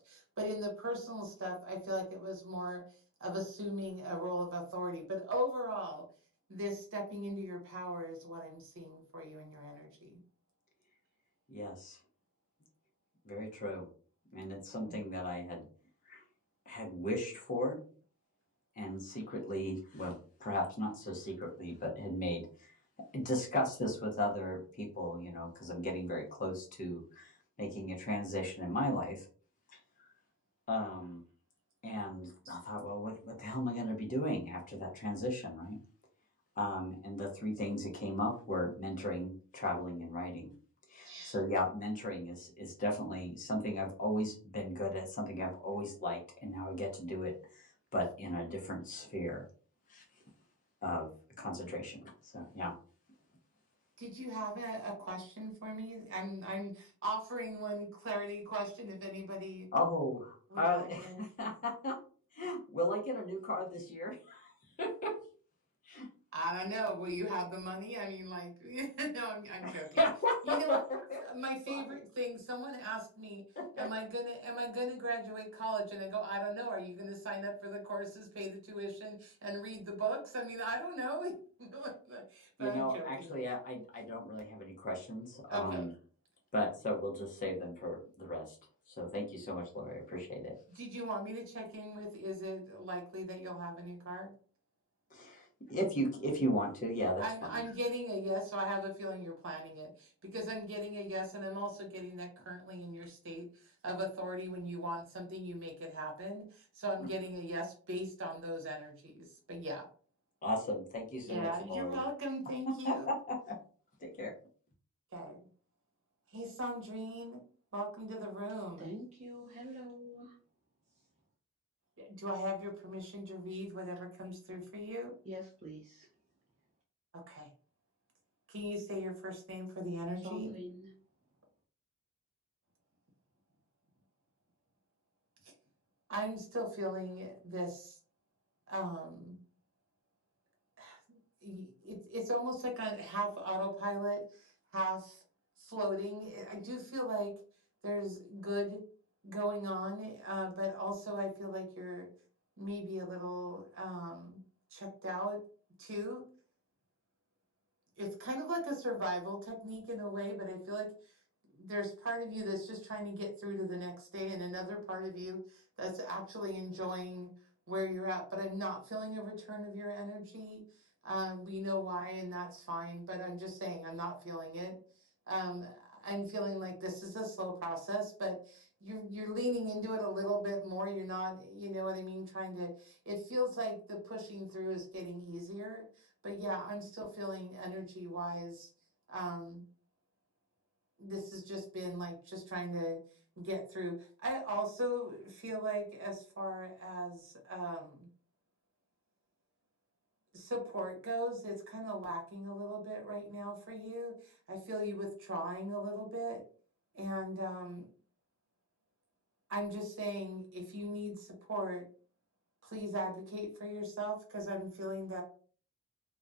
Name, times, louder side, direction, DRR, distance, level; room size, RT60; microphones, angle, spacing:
voice 1, 0.0-2.8 3.2-6.1 6.5-10.2 14.8-15.0 32.5-32.6 41.0-41.4 54.0-59.7 60.5-61.2 66.3-70.1 70.4-73.4 73.7-81.3 81.6-83.4 85.5-85.9 90.7-94.3 97.2-109.9 111.3-113.1 115.1-115.4 116.3-117.4 117.7-118.9 122.0-125.1 127.3-127.5 128.5-130.6 136.1-138.0 138.7-139.4 140.8-145.2 145.6-147.3 147.8-148.8 149.2-152.1 152.6-154.4 154.7-155.4 155.8-156.2 158.0-160.9 161.6-167.3 167.7-170.6 171.0-174.8 175.3-188.7 189.1-189.6 191.0-193.0 193.4-198.1 200.3-206.4 206.9-207.9 209.5-211.8 212.6-215.2, equal, 60° right, 2 dB, 0.8 m, -39 dB
voice 2, 11.5-12.0 13.2-13.9 14.3-15.7 16.1-16.2 16.7-17.8 18.8-20.1 20.4-22.7 23.1-27.3 27.6-29.2 30.0-30.1 30.7-31.2 31.8-35.8 36.6-40.5 40.9-49.4 49.9-50.0 50.8-51.1 51.4-52.7 59.7-62.0 62.3-64.5 64.8-65.1 65.9-66.1 69.6-70.8 71.1-71.2 71.7-71.8 73.6-73.9 82.6-85.9 86.5-88.6 89.0-90.5 95.1-97.2 110.4-112.0 112.8-113.6 114.0-114.3, left 1 dB, 35° left, 0 dB, 0.6 m, -36 dB
voice 3, 118.8-120.4 120.9-121.1 125.3-126.1 130.2-130.9, equal, 30° right, -1 dB, 0.3 m, -46 dB
2.2 x 2.2 x 2.5 m, 0.40 s
head